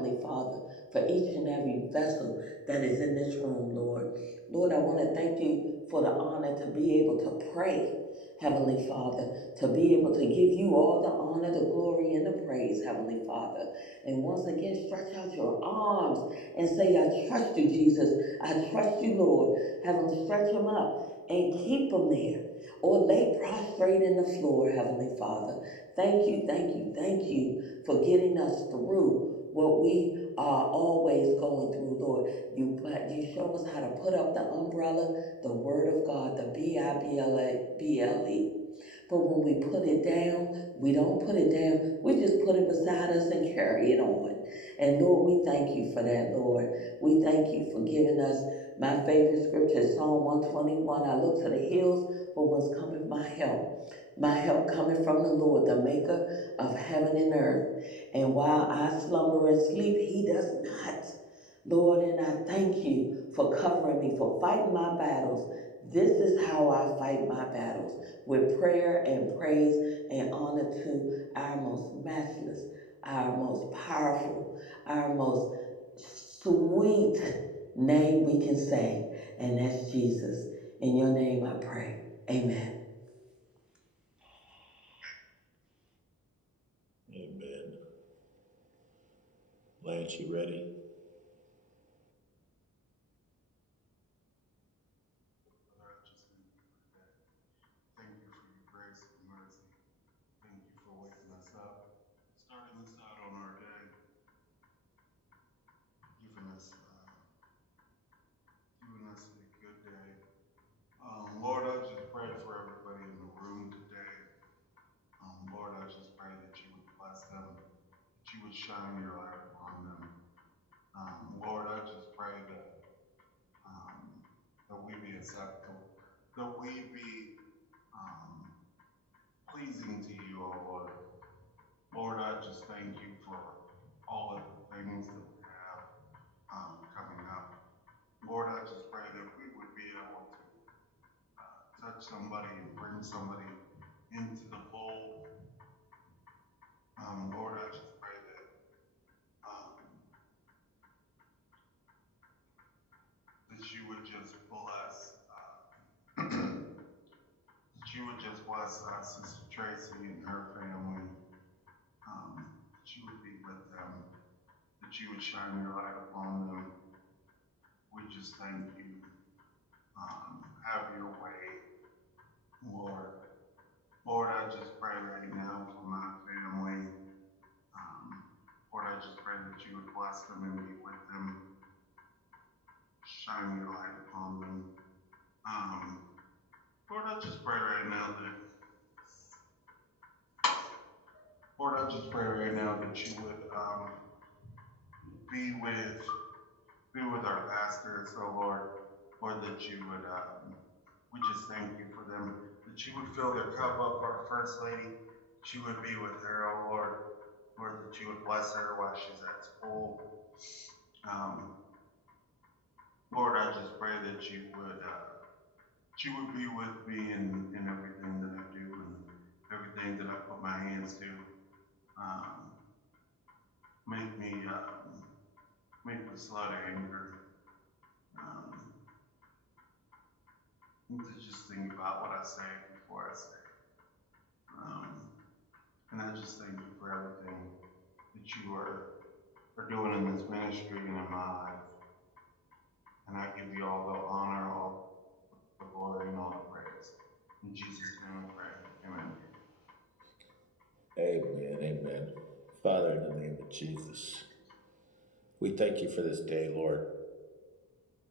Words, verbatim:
Father, for each and every vessel that is in this room, Lord. Lord, I want to thank you for the honor to be able to pray, Heavenly Father, to be able to give you all the honor, the glory, and the praise, Heavenly Father. And once again, stretch out your arms and say, I trust you, Jesus. I trust you, Lord. Have them stretch them up and keep them there, or lay prostrate in the floor, Heavenly Father. Thank you, thank you, thank you for getting us through what we are always going through, Lord. You you show us how to put up the umbrella, the Word of God, the B I B L E. But when we put it down, we don't put it down. We just put it beside us and carry it on. And Lord, we thank you for that, Lord. We thank you for giving us my favorite scripture, Psalm one twenty-one. I look to the hills for whence cometh my help. My help coming from the Lord, the maker of heaven and earth. And while I slumber and sleep, he does not. Lord, and I thank you for covering me, for fighting my battles. This is how I fight my battles, with prayer and praise and honor to our most matchless, our most powerful, our most sweet name we can say, and that's Jesus. In your name I pray. Amen. Amen. Lance, you ready? Thank you for your grace and mercy. Thank you for waking us up, starting us out on our day, giving us, uh, giving us a good day. Um, Lord, I just pray for everybody in the room today. Um, Lord, I just pray that you would bless them, that you would shine your light upon them. Um, Lord, I just pray that um, that we be acceptable, that we be um, pleasing to you, oh Lord. Lord, I just thank you for all of the things that we have um, coming up. Lord, I just pray that we would be able to uh, touch somebody and bring somebody into the fold. Um, Lord, I just pray that um, that you would just bless, uh, that you would just bless uh, Sister Tracy and her family. Um, that you would be with them, that you would shine your light upon them. We just thank you. Um, have your way, Lord. Lord, I just pray right now for my family. Um, Lord, I just pray that you would bless them and be with them. Shine your light upon them. Um, Lord, I just pray right now that Lord, I just pray right now that you would um, be with be with our pastors, so Lord, Lord, that you would um, we just thank you for them. That you would fill their cup up, our First Lady, that you would be with her, oh Lord. Lord, that you would bless her while she's at school. Um, Lord, I just pray that you would uh, that you would be with me in, in everything that I do and everything that I put my hands to. Um, make me uh, make me slow to anger. Um, to just think about what I say before I say. Um, and I just thank you for everything that you are, are doing in this ministry and in my life. And I give you all the honor, all the glory, and all the praise. In Jesus' name I pray. Amen. Amen. Amen. Father, in the name of Jesus, we thank you for this day, Lord.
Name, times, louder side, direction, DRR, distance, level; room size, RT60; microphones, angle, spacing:
voice 1, 0.0-5.6 5.9-7.8 8.4-20.9 21.3-22.4 22.6-29.1 29.5-30.1 30.4-38.4 38.8-41.8 42.0-48.4 48.8-53.6 53.9-61.1 61.6-63.0 63.3-71.0 71.3-72.6 73.0-75.4 76.0-77.4 77.7-80.4 80.8-81.9 82.3-82.7 84.5-84.6 85.0-85.1, right 1 dB, 5° right, -3 dB, 1.0 m, -28 dB
voice 2, 87.1-87.8 89.8-90.6 247.8-248.0 250.2-250.3 251.0-252.4 252.6-254.3 255.0-255.1 255.4-256.8, right 1 dB, 25° right, 6 dB, 0.4 m, -35 dB
voice 3, 98.0-98.4 98.7-99.5 100.4-100.6 100.8-101.7 102.5-103.9 106.2-107.1 108.8-110.1 111.0-114.2 115.2-117.5 118.2-120.1 120.9-122.7 123.6-124.2 124.7-125.8 126.0-127.3 127.9-128.5 129.5-130.9 131.9-133.5 134.1-135.8 136.5-137.4 138.2-140.2 141.4-145.1 147.0-148.4 149.4-149.9 153.5-155.6 156.2-156.6 157.7-161.1 162.0-162.5 162.9-164.0 164.8-166.7 167.9-169.1 169.9-171.6 172.6-173.1 174.0-176.9 177.7-178.2 178.7-181.3 183.0-184.6 185.4-186.0 186.9-188.3 189.2-189.3 190.4-190.8 191.1-191.3 191.6-194.0 194.4-194.5 195.0-196.2 196.9-198.7 199.2-200.6 201.1-202.3 202.6-205.2 205.4-206.9 207.6-209.4 209.6-209.9 210.3-210.7 211.0-211.5 213.1-215.1 215.9-219.0 219.4-221.2 222.0-222.5 223.9-225.1 225.8-227.2 228.1-228.7 230.9-233.5 234.5-235.1 235.9-237.5 238.2-238.9 239.6-241.6 243.1-244.7 245.6-246.9 247.4-249.3, left 2 dB, 70° left, 1 dB, 0.8 m, -41 dB
3.4 x 2.3 x 4.2 m, 1.4 s
wide cardioid pair, 50°, 35 cm